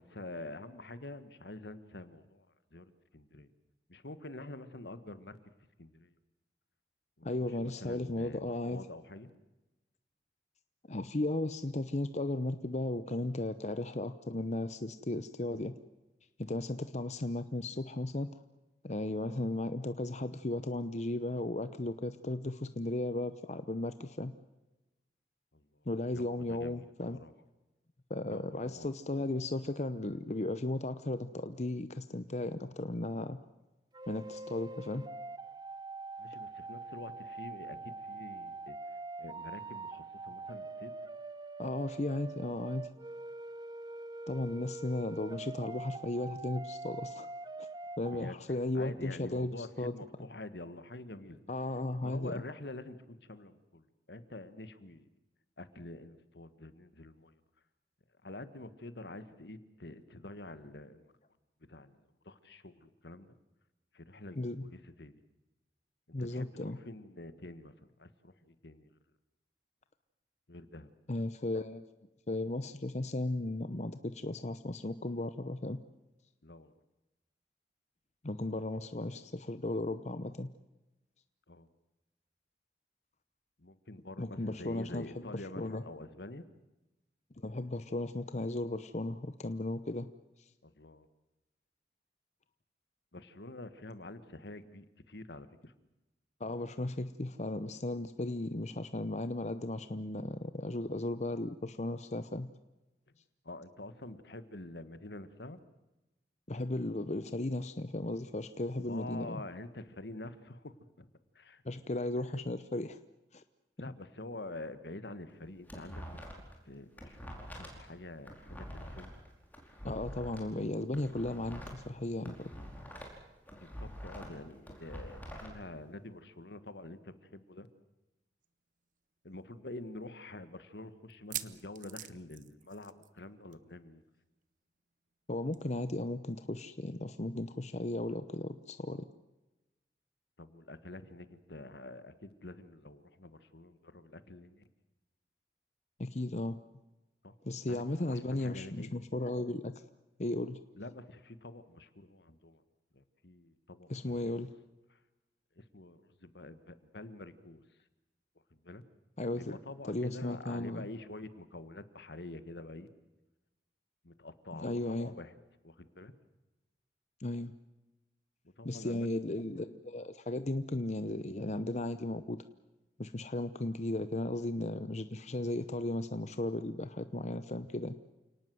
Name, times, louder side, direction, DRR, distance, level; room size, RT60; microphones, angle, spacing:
voice 1, 0.0-2.5 2.7-3.5 3.9-5.4 5.8-6.2 7.2-9.3 25.5-25.9 26.1-27.3 28.3-28.9 36.2-40.9 48.1-48.4 48.7-51.4 52.0-55.1 55.6-57.4 58.2-61.1 61.7-62.0 62.2-63.4 63.9-65.2 66.2-68.9 70.5-70.9 76.4-76.7 78.5-78.6 81.5-81.7 83.6-86.4 90.6-91.1 93.1-95.7 103.4-105.6 108.9-111.1 111.3-111.6 113.8-119.1 123.6-127.7 129.2-134.0 140.4-144.6 147.2-147.4 147.7-148.9 150.7-152.6 152.9-154.5 154.9-155.0 155.5-157.6 158.5-158.8 159.3-162.9 164.0-165.4 165.6-166.1 168.6-169.1, left 2 dB, 70° left, 13 dB, 1.7 m, -47 dB
voice 2, 7.2-8.8 10.9-15.7 16.4-18.3 18.8-24.3 25.9-27.2 28.1-33.4 34.1-35.0 41.6-42.9 44.3-47.3 47.6-47.7 48.0-49.9 51.5-52.3 64.4-64.6 66.1-66.8 71.1-71.8 72.3-75.8 78.2-80.5 84.2-85.3 85.6-85.8 87.4-90.1 96.4-102.5 106.5-109.4 111.6-113.0 113.3-113.4 119.8-122.5 135.3-139.0 146.0-146.6 147.5-149.7 150.2-150.6 153.9-154.5 159.2-159.6 159.9-160.8 164.6-165.1 167.2-167.5 168.6-172.4 173.0-177.9, left 2 dB, 40° left, 11 dB, 0.8 m, -35 dB
sound 1, 33.9-48.3, right 3 dB, 25° right, 0.8 m, -44 dB
sound 2, 115.3-116.6 116.8-120.4 120.8-123.2 123.5-125.5, equal, 10° left, 4.8 m, -46 dB
sound 3, 128.4-128.5 128.8-128.9 129.5-129.6 131.1-133.2 133.5-133.7 134.0-134.1 135.5-135.6, right 12 dB, 45° right, 1.0 m, -43 dB
29.0 x 19.0 x 7.9 m, 1.0 s
head